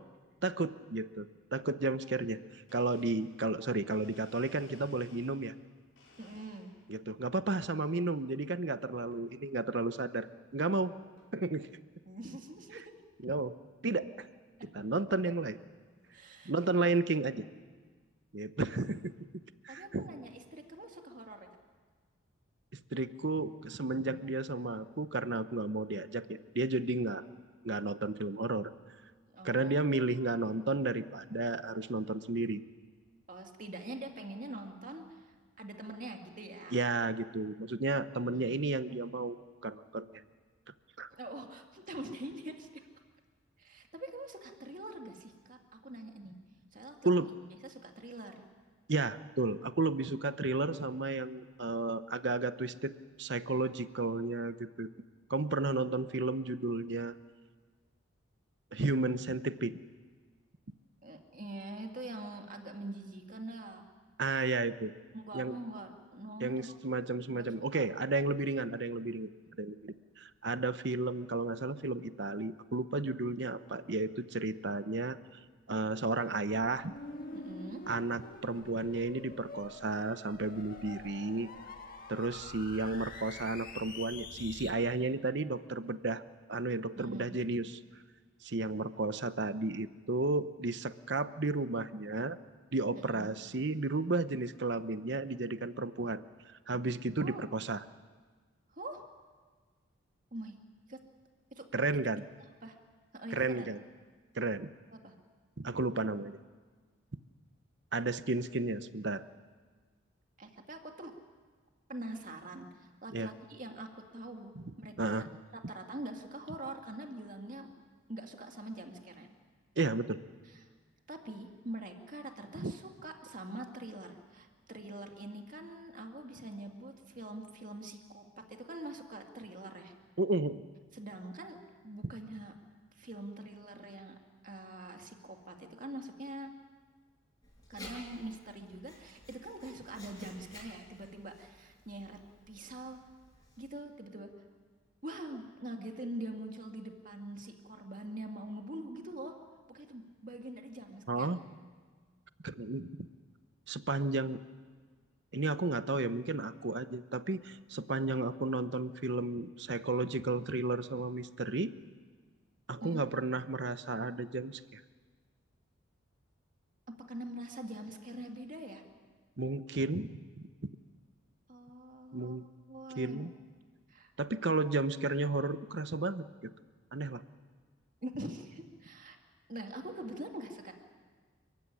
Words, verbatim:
takut gitu, takut jump scare-nya. Kalau di kalau sorry kalau di Katolik kan kita boleh minum ya, mm. gitu, nggak apa-apa sama minum, jadi kan nggak terlalu ini nggak terlalu sadar, nggak mau, nggak mau, tidak, kita nonton yang lain, nonton Lion King aja, gitu. Tapi aku nanya, istri kamu suka horor ya? Istriku semenjak dia sama aku, karena aku nggak mau diajak ya, dia jadi nggak nggak nonton film horor. Karena dia milih nggak nonton daripada harus nonton sendiri. Oh, setidaknya dia pengennya nonton ada temennya gitu ya? Ya gitu, maksudnya temennya ini yang dia mau, bukan nontonnya. Oh, temennya ini. Tapi kamu suka thriller gak sih Kak? Aku nanya nih, soalnya aku le- biasa suka thriller. Ya, betul. Aku lebih suka thriller sama yang uh, agak-agak twisted psychological-nya gitu. Kamu pernah nonton film judulnya Human Centipede? Ya, itu yang agak menjijikan ya. Ah ya itu. Enggak, yang enggak, enggak. Yang semacam semacam. Oke, okay, ada yang lebih ringan, ada yang lebih ringan, ada yang lebih ringan. Ada film, kalau nggak salah film Itali. Aku lupa judulnya apa. Yaitu ceritanya uh, seorang ayah, mm-hmm. anak perempuannya ini diperkosa sampai bunuh diri. Terus si yang merkosa anak perempuannya, si si ayahnya ini tadi dokter bedah, anu ya dokter mm-hmm. bedah jenius. Si yang merkosa tadi itu disekap di rumahnya, dioperasi, dirubah jenis kelaminnya, dijadikan perempuan. Habis gitu oh. diperkosa. Oh, oh my god, itu keren kan? Apa? Oh, keren kan? Keren. Apa? Aku lupa namanya. Ada skin-skinnya sebentar. Eh tapi aku tuh penasaran. Laki-laki yeah. yang aku tahu mereka uh-huh. rata-rata nggak suka horor karena bilangnya nggak suka sama jump scare. Iya betul. Tapi mereka rata-rata suka sama thriller. Thriller ini kan aku bisa nyebut film-film psikopat itu kan masuk ke thriller ya. Uh-uh. Sedangkan bukannya film thriller yang uh, psikopat itu kan masuknya karena misteri juga. Itu kan gak suka ada jump scare ya. Tiba-tiba nyeret pisau gitu, tiba-tiba wow, ngagetin dia muncul di depan si korbannya mau ngebunuh gitu loh. Pokoknya itu bagian dari jump scare. Huh? Sepanjang ini aku nggak tahu ya, mungkin aku aja. Tapi sepanjang aku nonton film psychological thriller sama misteri, aku nggak hmm. pernah merasa ada jump scare. Apa karena merasa jump scare-nya beda ya? Mungkin. Oh, mungkin. Boy. Tapi kalau jump scare-nya horor kerasa banget gitu, aneh lah. Nah, aku kebetulan nggak suka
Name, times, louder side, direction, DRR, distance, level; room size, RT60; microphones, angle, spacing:
voice 1, 0.4-5.5 6.9-10.3 10.5-10.9 11.3-11.7 13.2-13.5 13.8-14.3 14.7-15.6 16.4-17.4 18.3-19.1 19.6-20.1 22.7-27.2 27.6-28.7 29.4-32.6 36.7-40.2 41.0-41.1 47.0-47.3 48.9-52.9 53.2-54.9 55.3-57.1 58.7-59.8 64.2-64.9 65.3-65.6 66.4-69.3 69.6-75.2 75.7-76.9 77.9-81.5 82.1-86.2 86.5-87.8 88.4-92.4 92.7-96.2 96.7-97.8 101.7-102.2 103.3-103.8 104.3-104.7 105.6-106.4 107.9-109.2 113.1-113.3 115.0-115.3 119.8-120.2 122.6-122.7 130.2-130.6 151.1-151.4 152.4-152.9 153.7-154.4 155.3-161.7 162.7-164.8 169.4-170.5 172.1-172.4 173.0-173.3 174.2-176.2 176.9-177.2, right 3 dB, 55° right, 13 dB, 0.8 m, -33 dB
Domestic sounds home sounds, 2.7-5.6 6.0-7.0 7.5-8.0 8.9-9.3 9.9-10.0 10.8-10.9 11.2-11.5 11.9-12.0 12.2-12.3 12.8-12.9 14.2-14.3 15.1-15.2 15.9-16.8, left 2 dB, 65° left, 5.9 m, -61 dB
voice 2, 6.2-6.7 12.1-12.9 16.1-16.5 19.7-21.5 29.3-30.8 33.3-36.8 38.2-38.6 41.1-42.9 43.6-46.4 46.7-47.2 47.6-48.4 61.0-63.9 65.1-67.0 67.3-67.8 77.3-77.8 87.0-87.3 92.9-93.4 97.2-97.4 98.7-99.0 100.3-100.6 100.9-101.0 101.5-101.6 102.6-102.8 103.1-103.7 104.9-105.2 110.4-111.1 111.9-115.3 115.7-117.7 118.1-119.3 121.1-129.9 130.9-131.6 131.8-132.5 132.9-134.2 134.4-136.5 137.7-142.2 142.5-143.0 143.6-144.3 145.0-149.3 149.7-151.3 162.8-163.0 167.1-168.8 171.5-172.4 172.7-173.3 173.9-174.1 178.0-179.2 179.5-180.7, right 1 dB, 40° right, 4 dB, 2.3 m, -44 dB
sound 1, 76.5-84.7, left 2 dB, 45° left, 1.8 m, -46 dB
Writing, 137.4-143.8, left 1 dB, 20° left, 6.4 m, -54 dB
29.0 x 15.5 x 9.9 m, 1.5 s
head